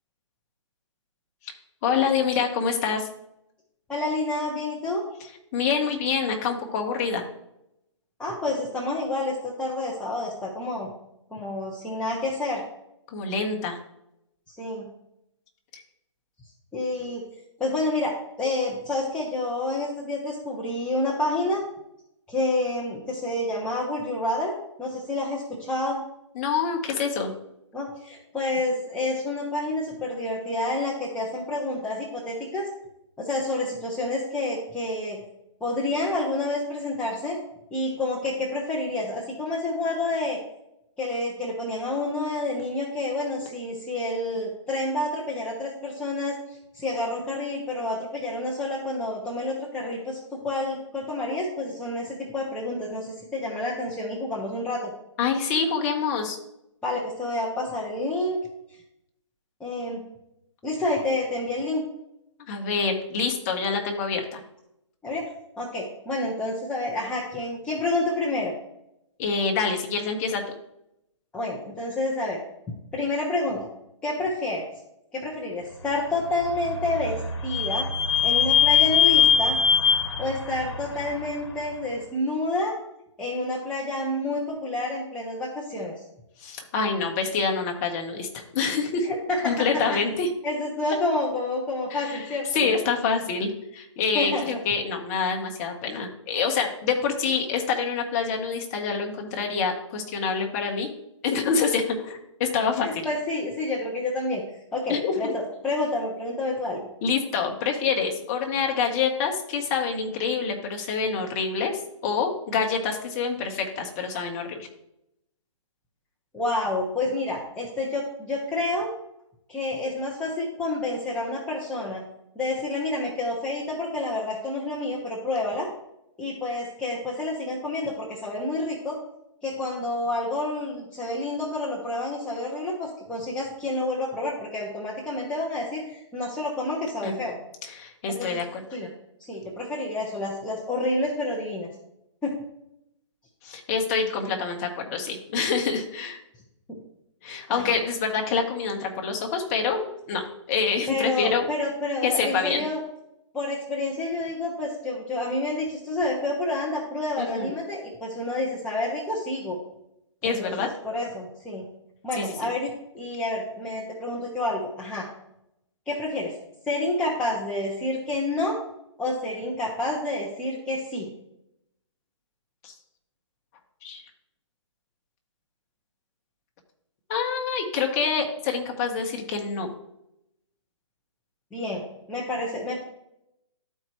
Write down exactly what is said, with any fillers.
Hola, Dios, mira, ¿cómo estás? Hola Lina, ¿bien y tú? Bien, muy bien, acá un poco aburrida. Ah, pues estamos igual, esta tarde de sábado está como, como sin nada que hacer. Como lenta. Sí. Y pues bueno, mira, eh, sabes que yo en estos días descubrí una página que, que se llama Would You Rather. No sé si la has escuchado, No, ¿qué es eso? ¿no? Pues es una página súper divertida en la que te hacen preguntas hipotéticas, o sea, sobre situaciones que, que podrían alguna vez presentarse y como que, ¿qué preferirías? Así como ese juego de que le, que le ponían a uno de niño que, bueno, si, si el tren va a atropellar a tres personas, si agarra un carril, pero va a atropellar a una sola cuando tome el otro carril, pues ¿tú cuál, cuál tomarías? Pues son ese tipo de preguntas. No sé si te llama la atención y jugamos un rato. Ay, sí, juguemos. Vale, pues te voy a pasar el link. Em, Listo, ahí te, te envié el link. A ver, listo, ya la tengo abierta. ¿Abrió? Ok, bueno, entonces, a ver, ajá, ¿quién, quién pregunta primero? Eh, dale, si quieres empieza tú. Bueno, entonces, a ver, primera pregunta, ¿qué prefieres? ¿Qué preferirías? ¿Estar totalmente vestida en una playa nudista o estar totalmente desnuda en una playa muy popular en plenas vacaciones? Ay, no, vestida en una playa nudista. Completamente. Eso estuvo como, como, como fácil, Sí, ¿cierto? está fácil. Eh, creo que no, me da demasiada pena. Eh, o sea, de por sí estar en una playa nudista ya lo encontraría cuestionable para mí. Entonces ya estaba fácil. Pues sí, sí, yo creo que yo también. Ok, me toca. Pregúntame, pregúntame tú algo. Listo, ¿prefieres hornear galletas que saben increíble pero se ven horribles o galletas que se ven perfectas pero saben horrible? Wow, pues mira, este, yo, yo creo que es más fácil convencer a una persona de decirle, mira, me quedó feíta porque la verdad esto no es lo mío, pero pruébala. Y pues que después se la sigan comiendo porque sabe muy rico, que cuando algo l- se ve lindo pero lo prueban y sabe horrible, pues que consigas quien lo vuelva a probar, porque automáticamente van a decir, no se lo coman que sabe Mm, feo. estoy de Entonces, acuerdo. sí, sí, yo preferiría eso, las, las horribles pero divinas. Estoy completamente de acuerdo, sí. Aunque Ajá. es verdad que la comida entra por los ojos, pero no, eh, Pero, prefiero pero, pero, que en sepa bien. serio, por experiencia yo digo, pues yo, yo, a mí me han dicho, esto se ve feo, pero anda, pruébalo, Ujú, anímate, y pues uno dice, sabe rico, sigo. ¿es verdad? Entonces, por eso, sí. Sí, Bueno, sí, a sí. ver, y, y a ver, me, te pregunto yo algo. Ajá, ¿qué prefieres? ¿Ser incapaz de decir que no o ser incapaz de decir que sí? Ay, creo que ser incapaz de decir que no. Bien, me parece, me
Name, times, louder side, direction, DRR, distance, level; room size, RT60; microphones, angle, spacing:
voice 1, 1.8-3.1 5.5-7.2 13.1-13.8 26.3-27.3 55.2-56.4 62.5-64.4 69.2-70.4 86.4-88.3 88.5-89.1 89.4-90.3 90.9-91.0 91.9-100.9 101.2-103.0 104.9-105.3 107.0-114.7 137.0-137.1 137.6-138.6 143.4-146.2 147.2-151.5 152.0-152.6 157.2-157.5 160.2-160.7 162.1-162.5 172.6-172.7 173.8-174.0 177.1-179.7, left 5 dB, 30° left, 2 dB, 1.2 m, -26 dB
voice 2, 3.9-5.1 8.2-10.9 11.3-12.6 14.6-14.9 16.7-17.2 17.6-21.6 22.3-26.0 27.7-32.7 33.2-35.2 35.6-37.4 37.7-40.4 41.0-46.4 46.7-54.9 56.8-58.4 59.6-60.0 60.6-61.8 65.0-65.3 65.6-68.5 71.3-72.4 72.9-73.7 74.0-74.7 75.1-77.2 77.4-77.8 78.2-79.6 80.2-82.7 83.2-85.9 89.0-90.0 90.4-92.7 94.1-94.5 102.8-104.4 104.7-106.9 116.3-118.9 119.5-122.0 122.4-125.7 126.2-129.0 129.4-137.3 138.2-138.4 138.7-138.9 139.2-141.7 142.2-142.4 146.7-146.8 147.5-147.7 150.9-152.8 153.3-159.6 160.2-161.6 162.0-165.1 165.9-166.3 166.7-168.6 169.0-171.1 181.5-181.8 182.1-182.8, left 2 dB, 5° left, -5 dB, 0.9 m, -29 dB
Vehicle / Squeak, 76.1-81.7, left 7 dB, 55° left, 1.6 m, -23 dB
12.5 x 4.5 x 3.1 m, 0.82 s
hypercardioid pair, 145°, 16 cm